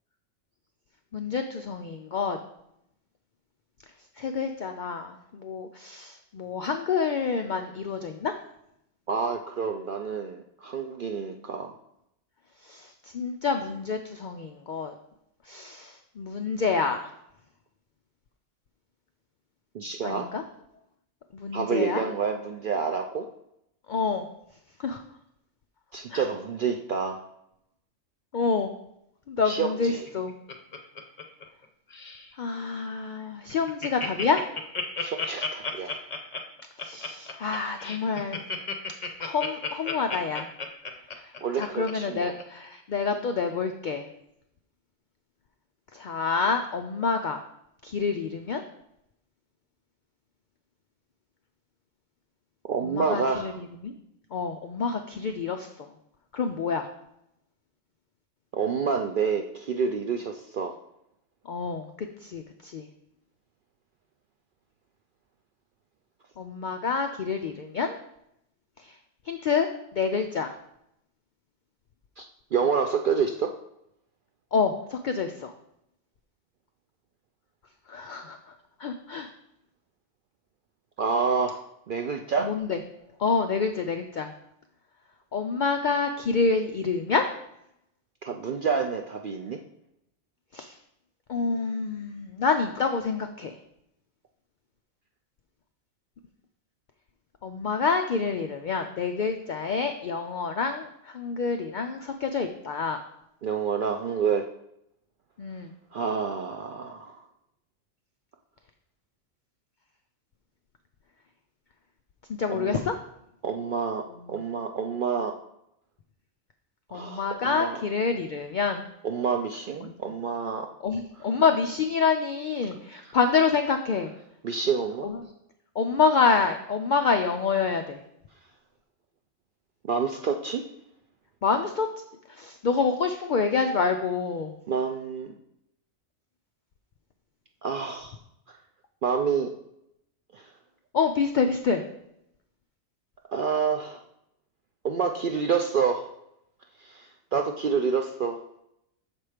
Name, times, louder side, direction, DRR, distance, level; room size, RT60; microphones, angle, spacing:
voice 1, 1.1-2.4 4.2-8.4 12.6-14.9 15.5-17.1 20.0-20.4 21.3-22.1 23.9-24.3 24.8-25.0 26.1-26.3 28.3-28.7 29.3-30.3 32.4-34.5 35.8-35.9 36.8-38.4 39.2-40.5 41.5-44.1 45.9-47.4 47.8-48.6 52.8-53.9 54.3-55.9 56.3-56.9 61.5-62.9 66.4-68.0 68.8-69.0 69.3-69.7 69.9-70.5 74.5-75.5 77.9-78.4 78.8-79.3 82.4-82.8 83.2-84.3 85.3-87.3 90.5-90.8 91.3-93.6 97.4-103.0 105.4-105.7 112.3-112.9 114.2-114.4 116.9-118.8 119.8-120.0 120.8-124.1 125.0-125.2 125.8-128.0 131.4-131.9 132.3-134.5 140.9-141.8, left 5 dB, 85° left, 6 dB, 0.4 m, -27 dB
voice 2, 9.1-11.7 19.7-20.3 21.5-23.2 25.9-27.2 29.4-30.1 35.0-36.0 41.4-42.3 52.7-53.6 58.5-60.7 72.2-72.3 72.5-73.5 81.0-81.6 81.9-82.5 88.2-89.6 103.4-104.4 105.9-107.2 112.5-112.8 113.4-114.0 114.3-115.3 116.9-117.8 119.0-120.7 123.0-123.1 124.4-125.1 129.9-130.6 134.7-135.3 137.6-138.1 138.5-138.6 139.0-139.5 140.3-140.4 143.3-144.0 144.8-146.1 146.8-148.6, right 6 dB, 70° right, 4 dB, 0.5 m, -28 dB
Laughter, 29.9-31.6 31.9-32.3 32.8-32.9 33.1-33.2 33.5-41.9 42.4-42.5, left 4 dB, 40° left, 0.6 m, -33 dB
6.8 x 4.5 x 4.9 m, 0.79 s
omnidirectional pair, 1.4 m